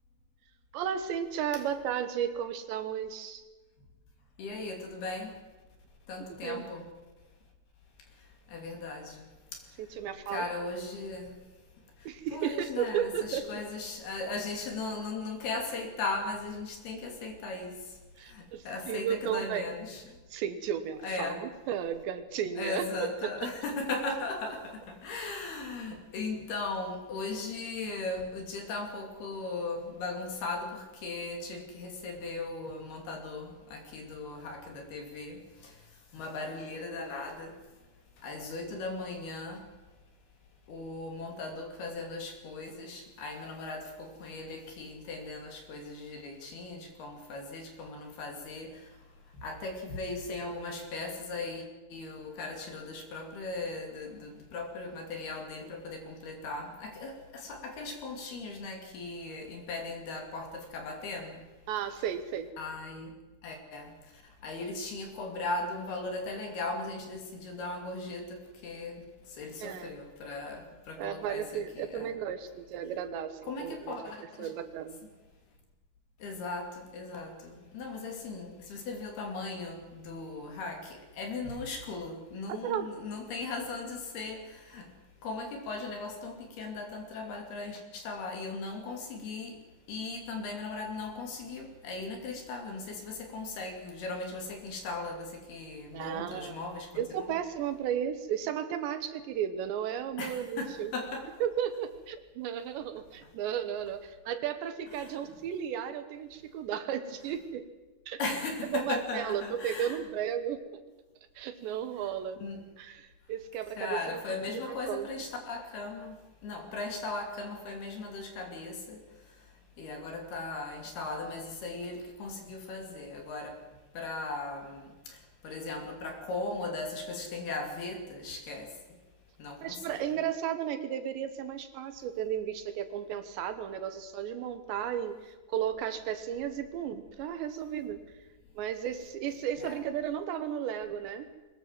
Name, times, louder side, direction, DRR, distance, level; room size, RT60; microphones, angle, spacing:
voice 1, 0.7-3.4 6.4-6.6 9.8-10.4 12.1-13.5 18.2-19.7 20.3-21.3 21.7-23.1 61.7-62.5 69.6-69.9 71.0-74.0 74.4-75.0 82.5-82.9 95.9-96.6 97.0-100.9 101.4-107.7 108.1-108.2 108.8-110.8 111.4-112.4 112.8-114.2 114.5-115.1 129.6-138.0 138.6-141.3, right 9 dB, 70° right, 10 dB, 3.3 m, -34 dB
voice 2, 4.4-5.3 6.1-6.9 8.5-9.7 10.3-11.4 12.0-20.2 21.0-21.4 22.6-37.6 38.2-39.7 40.7-49.0 49.3-51.6 51.9-61.4 62.6-63.1 63.4-72.1 73.4-74.5 76.2-84.9 85.2-89.6 89.9-97.3 100.2-101.3 105.0-105.4 108.2-110.1 112.4-112.6 113.8-116.2 116.4-119.5 119.8-123.6 123.9-129.0 129.4-130.0 139.6-139.8, left 3 dB, 60° left, 4 dB, 4.5 m, -38 dB
23.0 x 19.0 x 7.6 m, 1.2 s
omnidirectional pair, 5.5 m